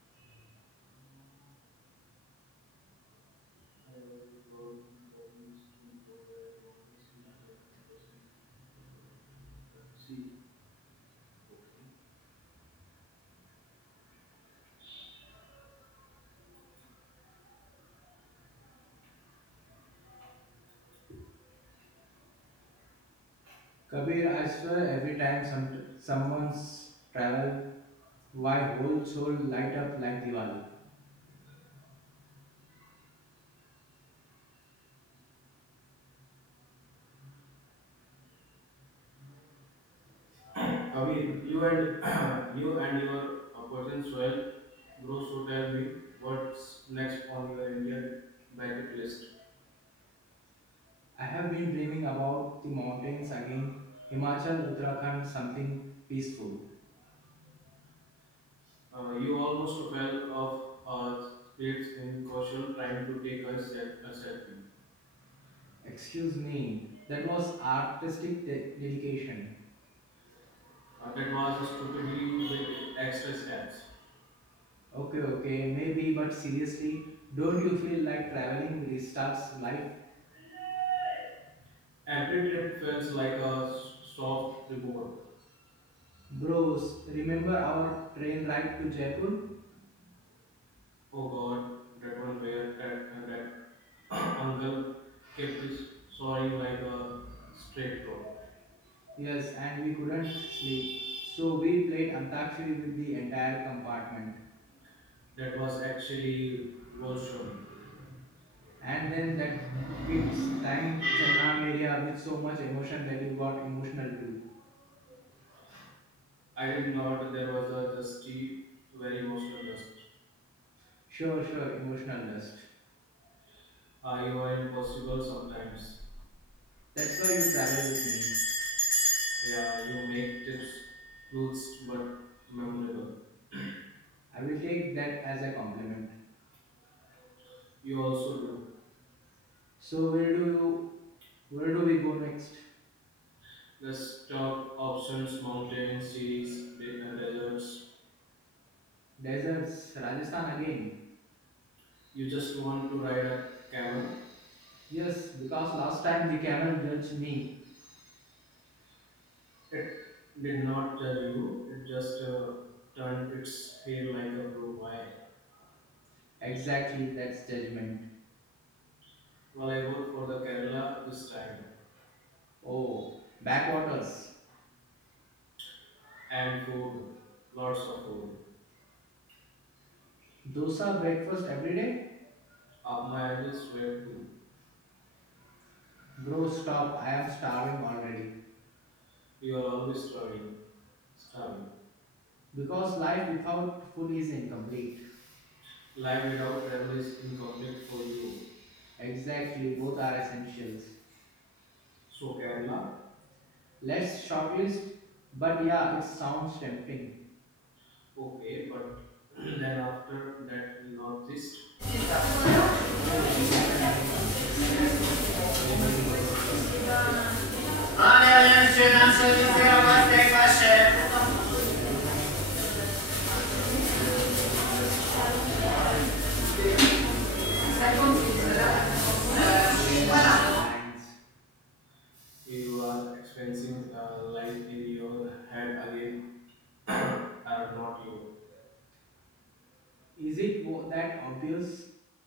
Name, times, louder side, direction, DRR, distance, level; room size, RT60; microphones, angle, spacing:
voice 1, 3.9-4.2 4.5-4.7 5.1-5.5 6.2-6.5 10.1-10.2 14.8-15.1 40.5-44.5 45.0-45.9 46.2-48.1 48.5-49.1 53.9-54.7 58.9-61.2 61.6-64.5 66.9-67.3 71.0-73.7 80.4-81.3 82.1-85.1 91.1-91.7 91.9-93.5 94.1-94.9 95.3-95.8 96.2-97.1 97.5-98.3 100.2-101.4 105.4-107.9 108.8-111.6 115.7-115.8 116.6-118.5 118.9-119.8 124.0-125.9 129.4-130.8 131.3-132.1 132.5-133.1 133.5-133.8 137.8-138.6 143.4-143.5 143.8-147.8 152.1-154.2 159.7-160.0 160.4-162.5 163.0-165.1 169.5-171.6 176.1-177.0 177.5-178.3 182.8-184.2 186.5-186.6 189.4-190.5 191.3-191.6 195.6-198.4 202.2-202.9 208.2-208.9 209.3-211.5 215.5-216.8 217.5-217.7 223.9-226.1 232.5-236.2 236.9-238.2, equal, 85° right, -9 dB, 0.7 m, -35 dB
voice 2, 23.9-26.8 27.1-27.6 28.3-30.6 51.2-53.7 54.1-55.8 56.1-56.6 65.8-66.8 67.1-69.5 74.9-76.9 77.3-79.8 86.3-89.3 99.2-100.8 101.4-104.3 108.8-109.5 110.1-110.3 110.6-114.3 121.1-122.5 126.9-128.3 134.3-136.0 139.8-140.8 141.5-142.6 149.2-150.9 154.9-157.4 166.4-167.9 172.6-173.1 173.4-174.3 180.4-181.9 186.2-188.3 192.5-193.7 194.0-194.9 199.0-200.9 203.8-204.8 205.3-207.1 213.0-214.3 218.7-220.6 221.7-222.4 228.0-231.1 240.2-241.8, right 1 dB, 50° right, -9 dB, 0.9 m, -32 dB
Bell, 124.8-125.2 125.5-125.6 125.8-126.2 127.0-131.1, equal, 5° left, 1.0 m, -31 dB
sound 1, 211.8-230.6, equal, 20° left, 1.3 m, -23 dB
2.5 x 2.3 x 2.6 m, 0.90 s
head